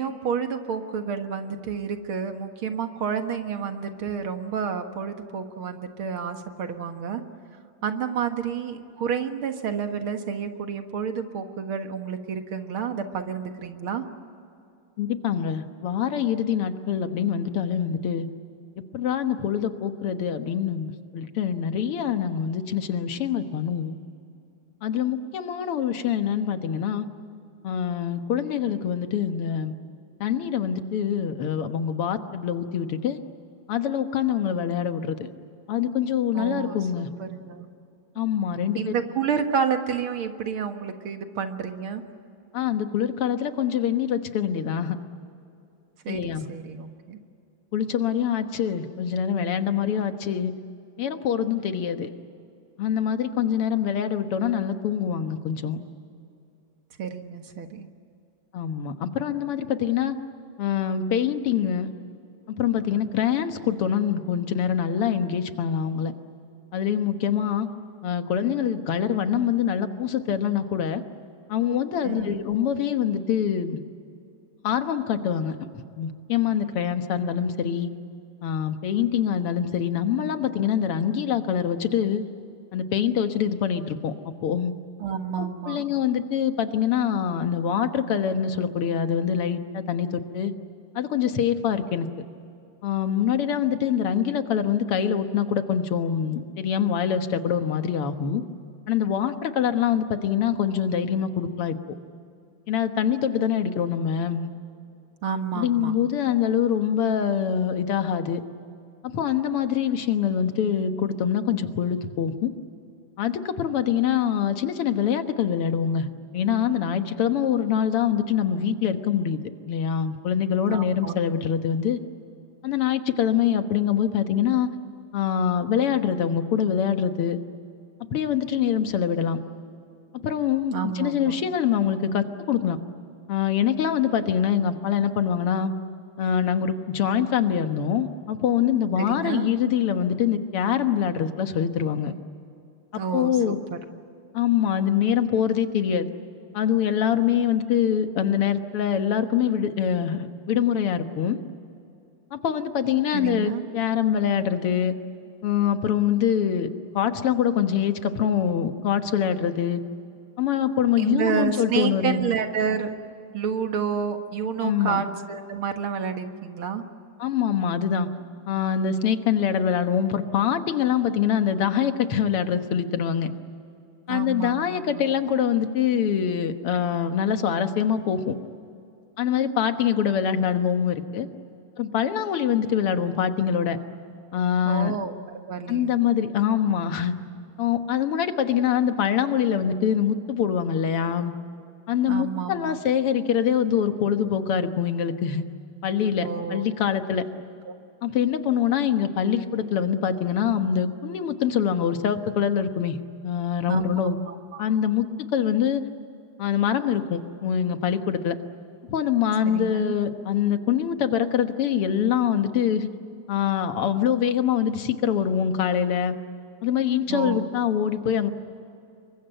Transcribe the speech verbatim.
பொழுதுபோக்குகள் வந்துட்டு இருக்கு. முக்கியமா குழந்தைங்க வந்துட்டு ரொம்ப பொழுதுபோக்கு வந்துட்டு ஆசைப்படுவாங்க. அந்த மாதிரி குறைந்த செலவுல செய்யக்கூடிய பொழுதுபோக்குகள் உங்களுக்கு இருக்குங்களா? அத பகிர்ந்துக்கிறீங்களா? கண்டிப்பாங்க. வார இறுதி நாட்கள் அப்படின்னு வந்துட்டாலே வந்துட்டு, எப்புட்றா இந்த பொழுத போக்குறது அப்படின்னு சொல்லிட்டு நெறைய நாங்க வந்து சின்ன சின்ன விஷயங்கள் பண்ணுவோம். அதுல முக்கியமான ஒரு விஷயம் என்னன்னு பார்த்தீங்கன்னா, ஆ குழந்தைகளுக்கு வந்துட்டு இந்த தண்ணீர வந்துட்டு அ அவங்க பாத் டப்ல ஊத்தி விட்டுட்டு, அதுல உட்காந்து அவங்கள விளையாட விடுறது. அது கொஞ்சம் ஓ! நல்லா இருக்குங்க. சூப்பருங்க. ஆமா ரெண்டு இந்த பேரும். குளிர்காலத்திலயும் எப்படி அவங்களுக்கு இது பண்றீங்க? ஆ அந்த குளிர்காலத்துல கொஞ்சம் வெந்நீர் வச்சுக்க வேண்டியதான். சரி, இல்லையா? சரி. ஓகே. குளிச்ச மாரியும் ஆச்சு, கொஞ்ச நேரம் விளையாண்ட மாரியும் ஆச்சு. நேரம் போறதும் தெரியாது. அந்த மாதிரி கொஞ்ச நேரம் விளையாட விட்டோம்னா நல்லா தூங்குவாங்க கொஞ்சம். சரிங்க, சரி. ஆமா. அப்புறம் அந்த மாதிரி பார்த்தீங்கன்னா, அ பெயிண்டிங்கு, அப்புறம் பார்த்தீங்கன்னா, கிரையான்ஸ் குடுத்தோம்னா கொஞ்ச நேரம் நல்லா என்கேஜ் பண்ணலாம் அவங்கள. அதுலயும் முக்கியமா அ குழந்தைங்களுக்கு கலர் வண்ணம் வந்து நல்லா பூச தெரியலனா கூட, அவங்க வந்து அதுல ம். ரொம்பவே வந்துட்டு ஆர்வம் காட்டுவாங்க. முக்கியமா அந்த கிரையான்ஸா இருந்தாலும் சரி, ஆ பெயிண்டிங்கா இருந்தாலும் சரி, நம்மலாம் பார்த்தீங்கன்னா, இந்த ரங்கீலா கலர் வச்சுட்டு, அந்த பெயிண்ட்ட வச்சுட்டு இது பண்ணிட்டு இருப்போம் அப்போ. ஆமாமா. பிள்ளைங்க வந்துட்டு பார்த்தீங்கன்னா, அந்த வாட்டர் கலர்ன்னு சொல்லக்கூடிய அது வந்து லைட்டா தண்ணி தொட்டு, அது கொஞ்சம் சேஃபா இருக்கு எனக்கு. ஆ முன்னாடிலாம் வந்துட்டு இந்த ரங்கில கலர் வந்து கையில ஒட்டுனா கூட கொஞ்சம் தெரியாம வாயில வச்சுட்டா கூட ஒரு மாதிரி ஆகும். ஆனா, இந்த வாட்டர் கலர்லாம் வந்து பார்த்தீங்கன்னா, கொஞ்சம் தைரியமா குடுக்கலாம் இப்போ. ஏன்னா, அது தண்ணி தொட்டு தானே அடிக்கிறோம் நம்ம. ஆமாமா. அப்படிங்கும்போது அந்த அளவு ரொம்ப இதாகாது. அப்போ அந்த மாதிரி விஷயங்கள் வந்துட்டு குடுத்தோம்னா கொஞ்சம் பொழுது போகும். அதுக்கப்புறம் பார்த்தீங்கன்னா, சின்ன சின்ன விளையாட்டுகள் விளையாடுவோங்க. ஏன்னா, அந்த ஞாயிற்றுக்கிழமை ஒரு நாள் தான் வந்துட்டு நம்ம வீட்ல இருக்க முடியுது இல்லையா? குழந்தைகளோட நேரம் ஆமா. செலவிடுறது வந்து அந்த ஞாயிற்றுக்கிழமை அப்படிங்கும்போது பார்த்தீங்கன்னா, ஆ விளையாடுறது, அவங்க கூட விளையாடுறது, அப்படியே வந்துட்டு நேரம் செலவிடலாம். அப்புறம் சின்ன சின்ன ஆமாமா. விஷயங்கள் நம்ம அவங்களுக்கு கத்துக் குடுக்கலாம். ஆ எனக்கெல்லாம் வந்து பார்த்தீங்கன்னா, எங்க அப்பாலாம் என்ன பண்ணுவாங்கன்னா, அ நாங்க ஒரு ஜாயிண்ட் ஃபேமிலியா இருந்தோம். அப்போ வந்து இந்த வார சரிங்க. இறுதியில வந்துட்டு இந்த கேரம் விளையாடுறதுக்குலாம் சொல்லி தருவாங்க. ஓ! அப்போ சூப்பர். ஆமா. அது நேரம் போறதே தெரியாது. அதுவும் எல்லாருமே வந்துட்டு அந்த நேரத்துல எல்லாருக்குமே விடு அ விடுமுறையா இருக்கும். அப்ப வந்து பாத்தீங்கன்னா, அந்த சரிங்க. கேரம் விளையாடுறது, அ அப்புறம் வந்து கார்ட்ஸ்லாம் கூட கொஞ்சம் ஏஜ்க்கு அப்புறம் கார்ட்ஸ் விளையாடுறது. ஆமா அப்போ நம்ம இந்த யூனோன்னு சொல்லிட்டு ஒண்ணு ஸ்னேக் அண்ட் இருந்தது. லேடர், லூடோ, யூனோ ஆமா. கார்ட்ஸ் இந்த மாரிலாம் விளையாடிருக்கீங்களா? ஆமாமா. அதுதான். ஆ அந்த ஸ்னேக் அண்ட் லேடர் விளையாடுவோம். அப்புறம் பாட்டிங்கலாம் பாத்தீங்கன்னா, அந்த தாயக்கட்ட விளையாடுறது சொல்லி தருவாங்க. அந்த ஆமா. தாயக்கட்டைலாம் கூட வந்துட்டு அ நல்லா சுவாரஸ்யமா போகும். அந்த மாதிரி பாட்டிங்க கூட விளையாண்ட அனுபவமும் இருக்கு. அப்புறம் பல்லாங்குழி வந்துட்டு விளையாடுவோம் பாட்டிங்களோட. ஆ ஓ! பரவாயில்லையே! அந்த மாதிரி ஆமா. ஓ அது முன்னாடி பார்த்தீங்கன்னா, அந்த பல்லாங்குழில வந்துட்டு இந்த முத்து போடுவாங்க இல்லையா? அந்த ஆமாமா. முத்தெல்லாம் சேகரிக்கிறதே வந்து ஒரு பொழுதுபோக்கா இருக்கும் எங்களுக்கு. பள்ளியில, ஓ! பள்ளி காலத்துல. சூப்பர். அப்ப என்ன பண்ணுவோம்னா, எங்க பள்ளிக்கூடத்துல வந்து பார்த்தீங்கன்னா, இந்த குன்னி முத்துன்னு சொல்லுவாங்க. ஒரு சிவப்பு கலர்ல இருக்குமே! ஆ ரவுண்ட் ரவுண்டா வரும். ஆமாமாமா. அந்த முத்துக்கள் வந்து அந்த மரம் இருக்கும். உ- எங்க பள்ளிக்கூடத்துல. அப்போ அந்த ம அந்த சரிங்க. அந்த குன்னிமுத்த பிறக்கறதுக்கு எல்லாம் வந்துட்டு ஆ அவ்ளோ வேகமா வந்துட்டு சீக்கிரம் வருவோம் காலையில. அது மாரி ஓ! இன்டர்வல் விட்டா ஓடி போய் அங்க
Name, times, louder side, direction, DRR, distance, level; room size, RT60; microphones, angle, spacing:
voice 1, 0.0-7.2 7.8-14.0 36.3-37.7 38.8-42.0 46.1-47.2 57.0-57.9 72.0-72.4 85.0-85.9 105.2-105.9 120.7-121.2 130.7-131.4 139.0-139.5 143.0-143.8 153.1-153.7 161.0-163.0 163.3-166.8 174.1-175.0 184.6-185.1 185.5-185.9 192.1-192.8 196.2-196.7 197.3-197.7 203.7-204.6 209.4-210.0 217.1-217.5, right 7 dB, 70° right, 6 dB, 2.4 m, -30 dB
voice 2, 15.0-18.3 18.9-24.0 24.8-27.1 27.6-29.7 30.2-33.2 33.7-35.3 35.7-37.1 38.2-38.9 42.5-45.0 46.1-46.5 47.7-50.5 51.0-52.1 52.8-55.8 58.5-60.2 60.6-61.9 62.5-66.1 66.7-67.7 68.0-71.0 71.5-73.8 74.6-75.6 76.0-77.9 78.4-82.2 82.7-84.7 85.4-90.5 91.0-92.1 92.8-98.4 98.9-101.8 102.7-104.5 105.5-108.4 109.0-112.5 113.2-116.1 116.3-119.4 119.7-122.0 122.6-124.7 125.1-127.4 128.1-129.4 130.2-132.8 133.3-135.7 136.2-142.1 143.1-143.6 144.3-146.1 146.5-151.4 152.3-155.0 155.4-156.7 156.9-159.8 160.4-162.2 164.6-165.0 167.2-168.1 168.5-173.3 174.1-178.4 179.2-181.3 181.8-183.8 184.3-184.9 185.7-187.2 187.6-191.3 191.9-195.4 195.8-197.3 198.0-203.0 203.2-204.2 204.6-205.1 205.3-205.8 206.4-208.4 208.9-212.9 213.3-216.1 216.6-218.3, left 8 dB, 85° left, 8 dB, 2.3 m, -24 dB
27.0 x 23.5 x 9.2 m, 2.5 s
omnidirectional pair, 2.4 m